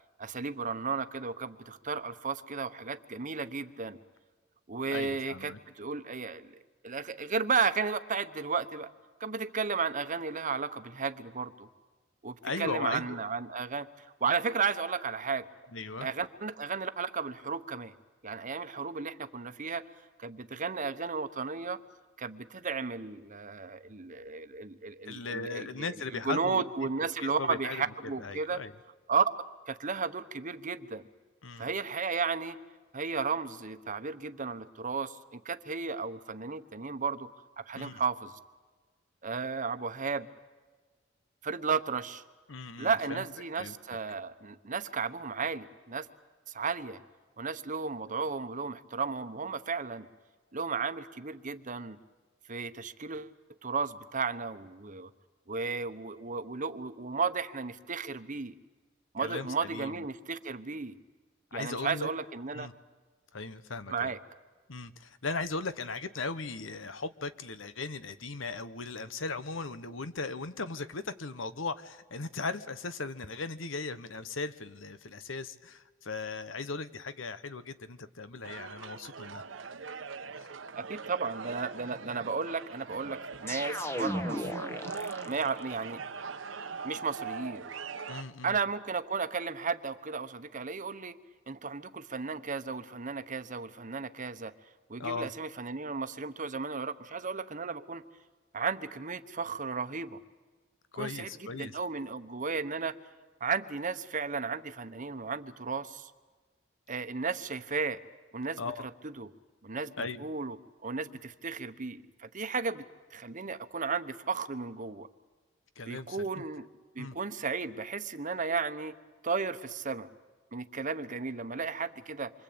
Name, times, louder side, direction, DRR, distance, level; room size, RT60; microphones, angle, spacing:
voice 1, 0.2-4.0 4.7-6.5 6.8-8.9 9.2-11.7 12.2-15.5 16.0-17.9 18.2-19.8 20.2-21.8 22.2-25.9 26.2-28.6 29.1-29.3 29.7-31.0 31.6-32.6 32.9-37.3 37.6-38.3 39.2-40.3 41.4-42.2 42.8-46.1 46.5-47.0 47.4-50.1 50.5-52.0 52.5-53.3 53.6-55.1 55.5-58.5 59.1-61.0 61.5-62.7 63.9-64.2 80.7-84.5 85.3-86.0 86.8-87.6 88.4-91.1 91.5-94.5 94.9-98.0 98.5-100.2 100.9-103.0 103.4-106.1 106.9-108.0 108.3-108.6 109.0-109.3 109.6-109.9 110.2-110.6 110.8-112.8 113.1-115.1 115.9-116.7 116.9-118.9 119.2-120.1 120.5-122.3, right 5 dB, 40° right, 11 dB, 1.1 m, -34 dB
voice 2, 4.9-5.6 12.4-13.2 15.7-16.1 25.0-26.6 27.0-27.8 28.2-28.7 31.4-31.7 37.7-38.0 42.5-43.2 43.6-43.8 59.2-60.0 61.5-62.1 62.5-62.7 63.3-64.1 64.7-79.4 80.4-80.5 88.1-88.6 95.0-95.3 100.9-101.8 108.6-108.9 110.0-110.2 115.8-116.4 117.0-117.1, left 3 dB, 85° left, 13 dB, 1.1 m, -38 dB
sound 1, 78.4-88.2, right 5 dB, 80° right, 1.1 m, -41 dB
sound 2, 83.5-85.7, left 1 dB, 15° left, 1.1 m, -36 dB
27.0 x 24.5 x 8.8 m, 1.3 s
head